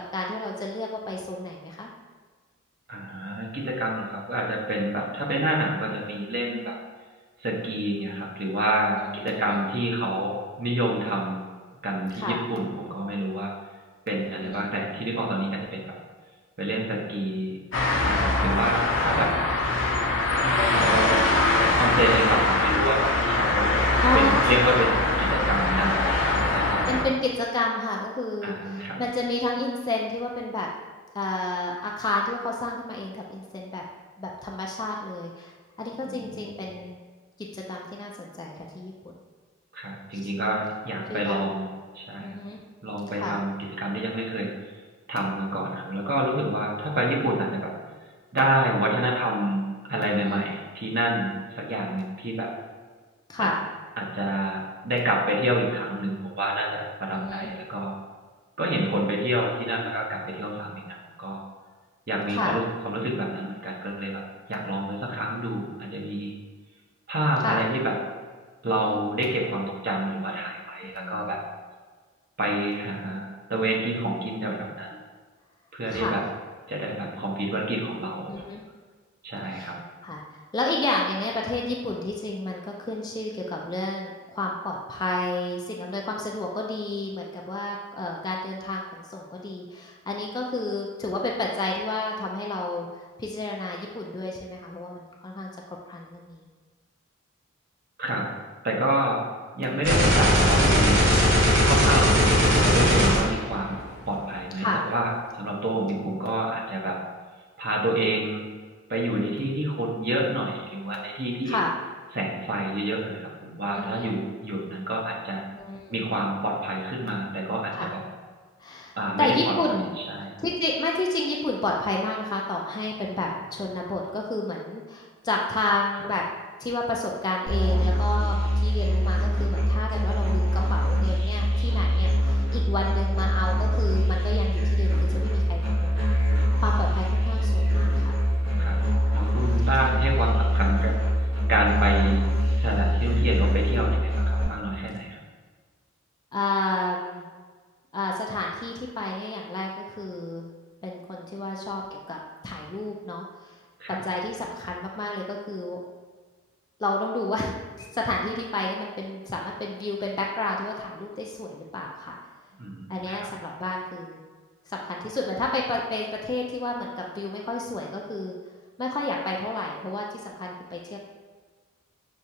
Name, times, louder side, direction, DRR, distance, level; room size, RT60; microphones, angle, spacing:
voice 1, 0.1-1.9 9.1-9.6 12.1-12.4 14.4-14.7 18.0-18.6 24.0-24.9 26.9-30.7 31.1-33.8 34.2-35.5 35.8-37.0 37.4-39.1 40.2-40.3 41.1-41.4 42.2-42.6 43.2-43.4 50.1-50.4 53.3-53.6 57.1-57.5 62.3-62.6 67.4-67.7 68.8-69.0 70.8-71.4 75.9-76.2 78.3-78.6 79.5-79.7 80.0-92.9 93.2-96.5 99.7-100.0 101.9-102.4 104.6-104.8 111.5-111.7 113.7-114.1 115.5-116.0 117.7-117.9 118.6-119.9 120.4-126.2 126.6-136.1 136.6-138.1 138.4-138.8 146.3-147.3 147.9-150.5 150.8-152.2 152.4-153.5 153.9-155.8 156.8-162.2 162.9-164.2 164.7-168.3 168.8-171.0, left 2 dB, 20° left, 0 dB, 0.3 m, -30 dB
voice 2, 2.9-6.8 7.4-11.4 11.8-13.5 14.1-16.0 16.6-17.6 18.0-19.3 19.7-19.9 20.4-21.2 21.8-23.8 24.1-26.9 28.4-29.0 36.0-36.6 39.7-41.7 41.9-42.3 42.8-44.5 45.1-47.7 48.3-52.5 53.4-53.5 54.0-57.9 58.6-61.4 62.1-64.2 64.5-66.3 67.1-68.0 68.6-71.4 72.4-75.0 75.7-76.2 76.7-78.5 79.2-79.8 98.0-98.3 98.6-99.2 99.5-101.0 101.6-102.2 102.5-103.8 104.1-107.0 107.6-108.4 108.9-111.6 112.1-115.4 115.9-118.0 119.0-120.3 123.0-123.3 138.6-138.8 139.1-141.0 141.5-142.3 142.6-145.2 153.8-154.0 162.6-163.3, right 1 dB, 50° right, -1 dB, 0.7 m, -28 dB
sound 1, 17.7-27.0, left 2 dB, 65° left, 0.7 m, -22 dB
sound 2, 99.8-104.0, equal, 65° right, 1.1 m, -19 dB
Musical instrument, 127.5-144.4, equal, 80° right, 1.4 m, -23 dB
6.2 x 2.3 x 2.7 m, 1.5 s
head